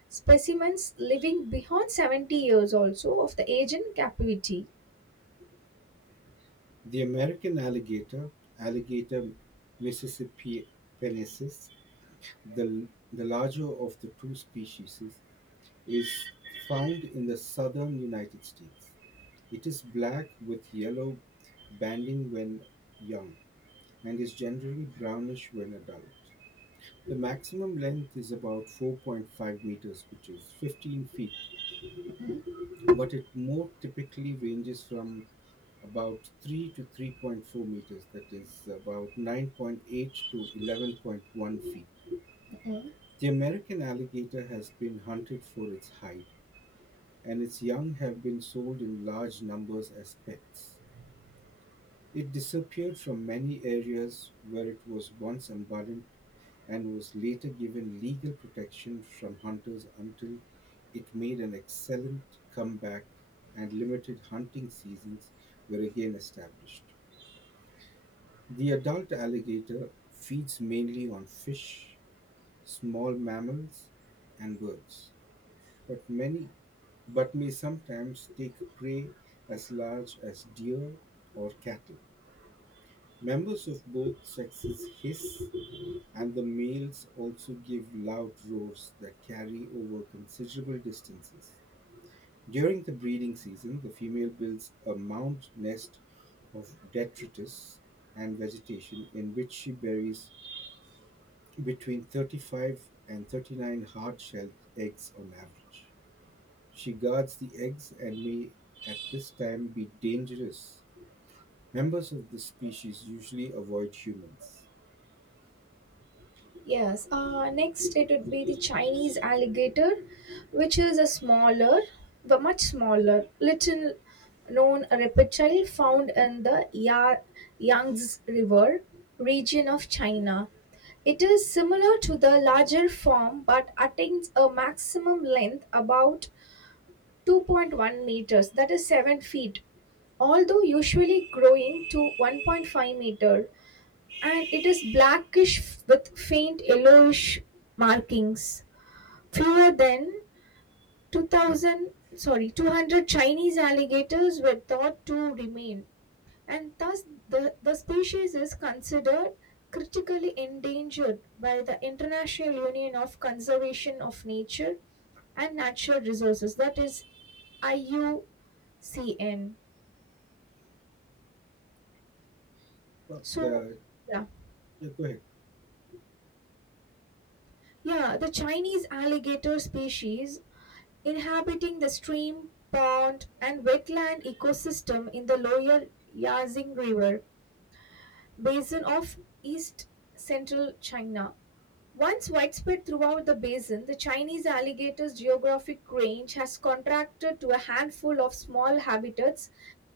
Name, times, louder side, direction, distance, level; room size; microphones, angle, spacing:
voice 1, 0.3-4.7 16.0-16.2 16.5-16.7 31.6-33.0 40.2-40.3 41.6-41.7 42.1-42.2 42.6-42.9 84.8-84.9 85.2-86.0 100.4-100.7 108.8-109.1 116.6-121.9 122.2-123.9 124.5-128.8 129.2-130.5 131.1-136.2 137.3-139.5 140.2-143.5 144.1-147.4 147.8-148.6 149.3-150.2 151.1-151.9 152.2-155.8 156.5-159.3 159.7-164.7 165.4-166.9 167.6-168.2 168.9-169.5 173.2-173.6 174.1-174.3 177.8-180.4 181.0-182.5 182.7-185.8 186.1-187.2 188.4-189.1 189.4-189.7 190.3-191.3 191.9-199.3, right 2 dB, 85° right, 1.1 m, -25 dB
voice 2, 6.8-8.3 8.6-9.4 9.8-10.6 11.0-11.6 12.2-15.1 15.9-16.3 16.7-18.7 19.5-21.2 21.7-22.6 23.0-23.3 24.0-26.1 26.8-31.3 32.9-35.3 35.8-41.8 43.2-46.2 47.2-50.7 52.1-56.0 56.7-60.4 60.9-62.2 62.5-63.0 63.5-65.2 65.7-66.8 67.8-67.9 68.5-69.9 70.2-71.9 72.7-73.9 74.4-75.1 75.9-76.5 77.1-78.5 78.8-79.1 79.5-81.0 81.4-82.0 83.2-85.4 86.1-91.2 92.5-95.9 96.5-97.8 98.1-100.3 101.6-102.8 103.1-105.9 106.7-108.5 108.8-110.8 111.3-111.4 111.7-114.6 173.1-173.8 174.8-175.2, right 1 dB, 40° right, 0.9 m, -35 dB
2.4 x 2.2 x 2.3 m
head